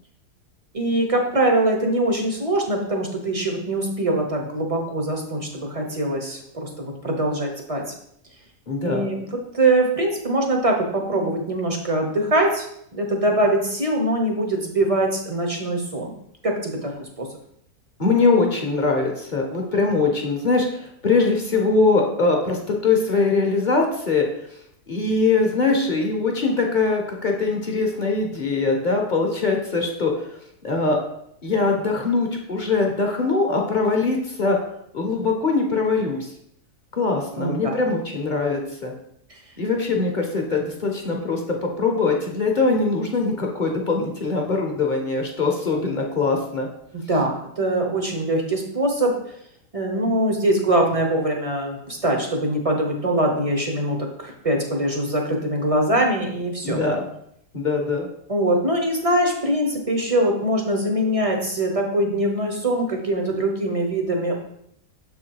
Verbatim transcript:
И, как правило, это не очень сложно, потому что ты еще вот не успела так глубоко заснуть, чтобы хотелось просто вот продолжать спать. Да. И вот, э, в принципе, можно так вот попробовать немножко отдыхать. Это добавит сил, но не будет сбивать ночной сон. Как тебе такой способ? Мне очень нравится, вот прям очень. Знаешь, прежде всего, э, простотой своей реализации и, знаешь, и очень такая какая-то интересная идея, да, получается, что э, я отдохнуть уже отдохну, а провалиться глубоко не провалюсь. Классно, мне Да. прям очень нравится. И вообще, мне кажется, это достаточно просто попробовать, и для этого не нужно никакое дополнительное оборудование, что особенно классно. Да, это очень легкий способ. Э, Ну, здесь главное вовремя встать, чтобы не подумать, ну ладно, я еще минуток пять полежу с закрытыми глазами, и все. Да, да-да. Вот. Ну и знаешь, в принципе, еще вот можно заменять э, такой дневной сон какими-то другими видами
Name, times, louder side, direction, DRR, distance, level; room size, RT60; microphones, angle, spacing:
voice 1, 0.7-7.8 8.8-9.3 9.5-12.7 12.9-16.1 16.4-17.3 37.4-37.8 46.9-49.1 49.7-56.8 58.3-64.4, right 1 dB, 35° right, 2 dB, 0.6 m, -23 dB
voice 2, 8.7-9.0 18.0-24.3 24.9-30.3 30.6-31.0 31.4-34.6 34.9-36.3 36.9-38.9 39.6-46.7 56.6-57.0 57.5-58.1, left 3 dB, 40° left, 1 dB, 0.8 m, -22 dB
6.8 x 3.7 x 4.6 m, 0.73 s
omnidirectional pair, 1.7 m